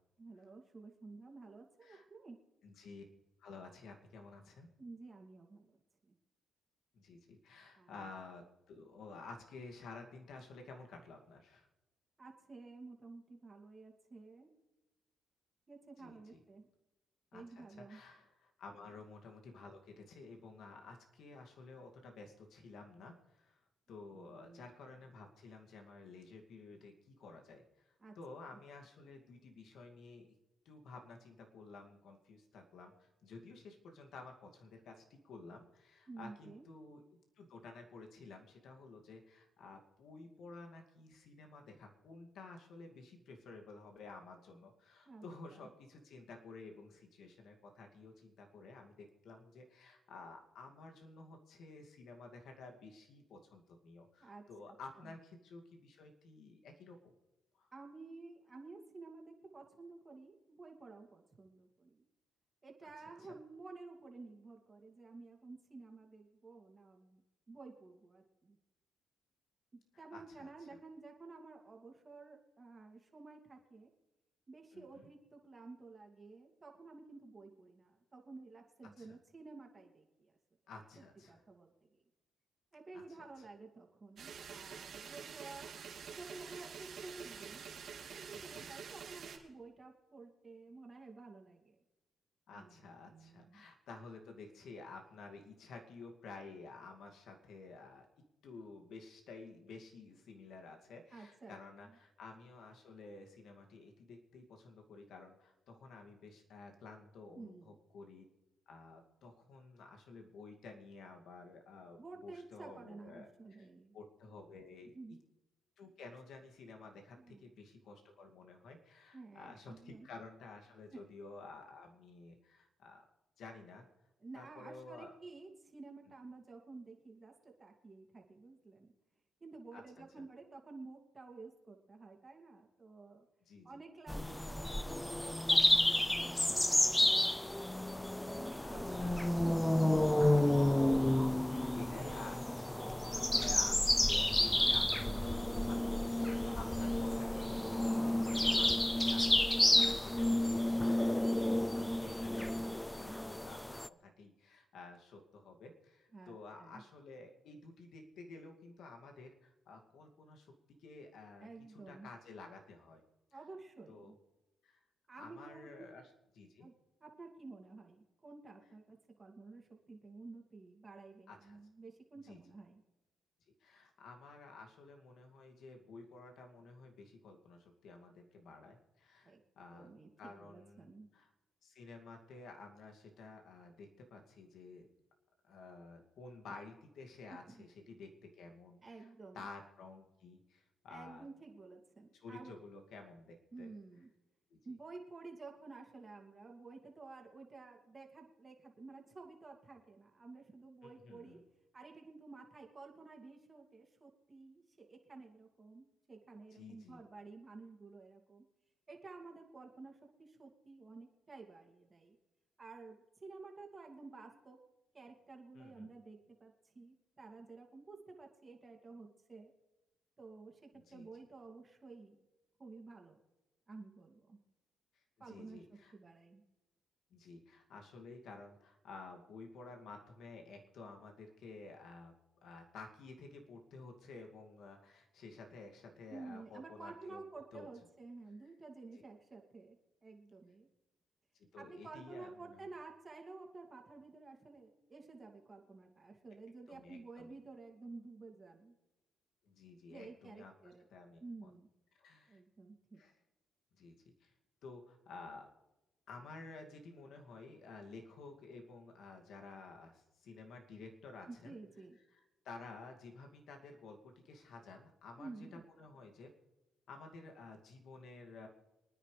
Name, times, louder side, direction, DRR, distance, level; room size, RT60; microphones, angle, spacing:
voice 1, 0.2-2.4 4.8-5.8 6.1-6.2 7.8-8.1 12.2-14.5 15.7-16.7 17.3-18.0 18.7-18.8 24.1-24.6 28.0-28.2 28.5-28.6 36.1-36.7 45.1-45.3 45.5-45.6 54.2-54.7 55.0-55.1 57.7-62.0 62.6-67.2 67.5-68.6 70.0-73.9 74.5-80.3 81.3-81.7 82.7-85.7 86.1-87.6 88.1-91.7 92.5-93.6 101.1-101.5 101.8-102.0 107.3-107.7 112.0-114.0 114.9-115.2 117.2-117.4 119.1-120.1 120.9-121.0 124.2-128.9 129.4-133.3 133.6-137.8 138.4-139.6 140.2-140.7 141.4-142.1 146.4-147.0 149.8-149.9 151.3-152.0 152.6-152.8 156.1-156.8 161.4-162.1 163.3-164.2 165.1-165.9 166.6-166.7 167.0-172.8 179.2-179.4 179.7-181.1 187.5-187.6 188.8-189.5 190.9-192.5 193.5-194.1 194.6-201.4 201.7-208.4 208.9-212.2 212.6-214.6 214.9-219.5 220.2-222.2 222.6-223.2 223.7-224.4 225.2-226.4 236.1-240.7 241.6-248.7 249.9-250.8 251.2-251.7 252.3-253.0 261.3-262.0 265.2-265.6, right 3 dB, 30° right, 2 dB, 2.6 m, -52 dB
voice 2, 2.6-3.0 3.4-4.7 6.9-11.7 16.0-16.4 17.3-23.6 23.9-30.4 30.7-37.0 37.4-57.1 57.6-57.7 62.8-62.9 63.2-63.3 69.9-70.5 74.7-75.1 79.0-79.1 80.7-81.4 82.9-83.3 88.3-88.7 92.5-98.1 98.4-108.2 108.7-113.7 113.9-114.9 115.8-123.1 123.4-123.9 124.3-125.1 129.7-130.0 133.5-133.8 138.6-139.2 140.6-142.4 143.1-151.2 151.7-160.5 160.8-163.0 163.3-163.4 163.9-164.2 164.6-164.8 165.2-166.7 171.3-171.6 172.2-172.4 173.6-179.9 180.2-180.9 181.1-181.3 181.6-184.9 185.4-191.3 192.1-193.7 194.5-194.6 200.8-201.4 206.5-207.0 215.5-215.9 220.7-221.1 224.9-225.9 227.1-232.1 232.4-237.2 237.5-237.7 238.9-239.0 241.5-242.7 246.7-247.4 249.4-251.5 252.0-252.4 253.0-253.1 253.7-254.3 254.6-255.5 256.1-261.5 262.1-266.3 266.9-268.5, left 3 dB, 75° left, 3 dB, 2.4 m, -53 dB
sound 1, 84.2-89.4, right 7 dB, 65° right, 2.5 m, -48 dB
sound 2, 134.1-153.9, left 1 dB, 10° left, 0.5 m, -31 dB
26.5 x 10.0 x 3.4 m, 1.0 s
cardioid pair, 90°, 0 cm